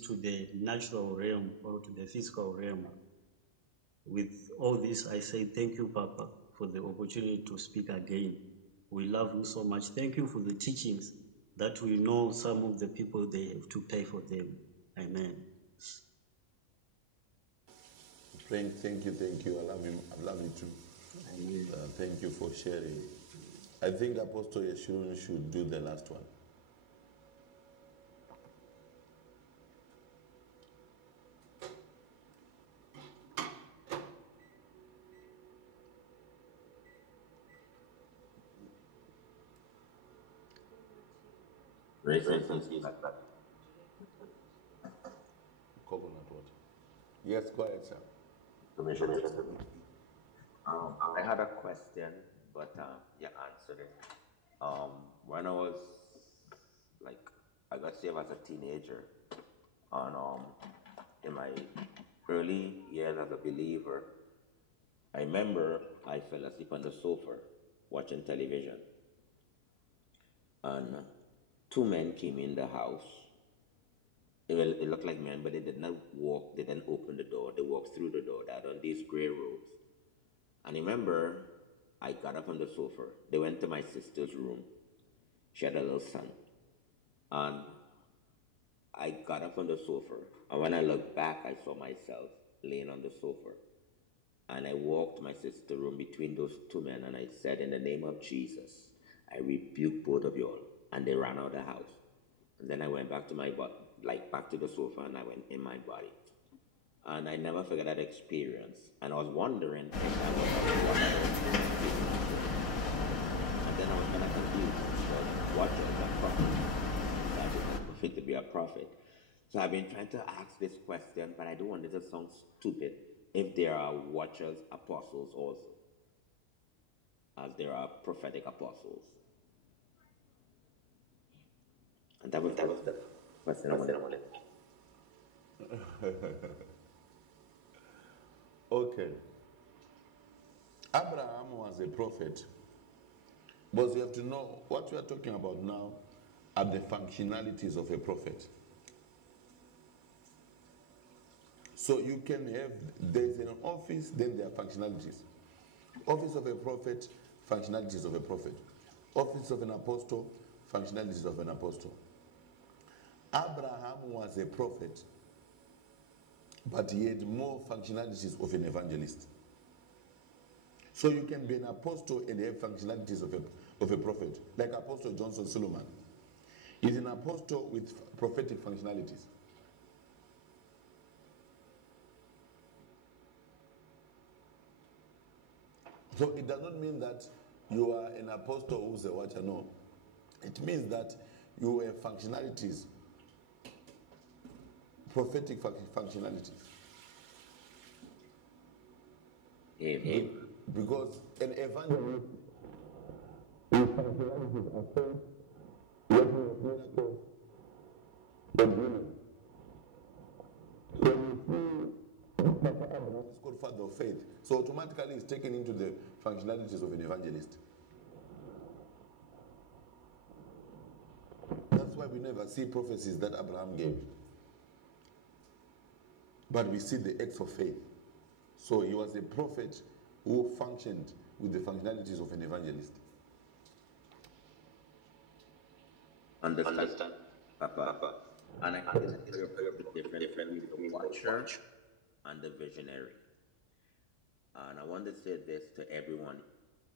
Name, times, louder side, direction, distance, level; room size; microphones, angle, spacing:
voice 1, 0.0-2.9 4.1-6.3 6.6-8.4 8.9-11.1 11.6-14.6 15.0-15.4 15.8-16.0 21.1-21.8 23.3-23.7, right 6 dB, 55° right, 0.6 m, -35 dB
voice 2, 17.7-50.7 51.0-51.3 132.5-209.2 209.4-211.9 212.2-237.1 237.4-241.6, right 7 dB, 90° right, 1.2 m, -39 dB
voice 3, 42.0-42.9 44.8-45.0 48.8-49.2 50.4-52.2 52.5-54.2 54.6-56.7 57.0-57.2 57.7-59.0 59.3-59.4 59.9-64.0 65.1-67.4 67.9-68.8 70.6-71.1 71.7-73.3 74.5-79.6 80.6-81.4 82.0-84.6 85.5-86.3 87.3-87.8 88.9-92.3 92.6-93.5 94.5-100.6 100.9-102.0 102.6-103.7 104.0-106.1 107.0-112.5 113.6-116.5 117.1-123.0 123.3-125.7 127.4-129.1 131.3-131.4 132.2-132.7 133.5-133.9 155.9-156.0 199.8-200.1 236.4-236.9 237.6-237.9 238.6-239.5 239.9-240.6 240.9-241.4 242.2-243.1 244.5-246.4, left 8 dB, 60° left, 0.7 m, -38 dB
sound 1, 109.9-117.8, left 3 dB, 80° left, 1.7 m, -33 dB
16.5 x 10.0 x 4.6 m
omnidirectional pair, 1.5 m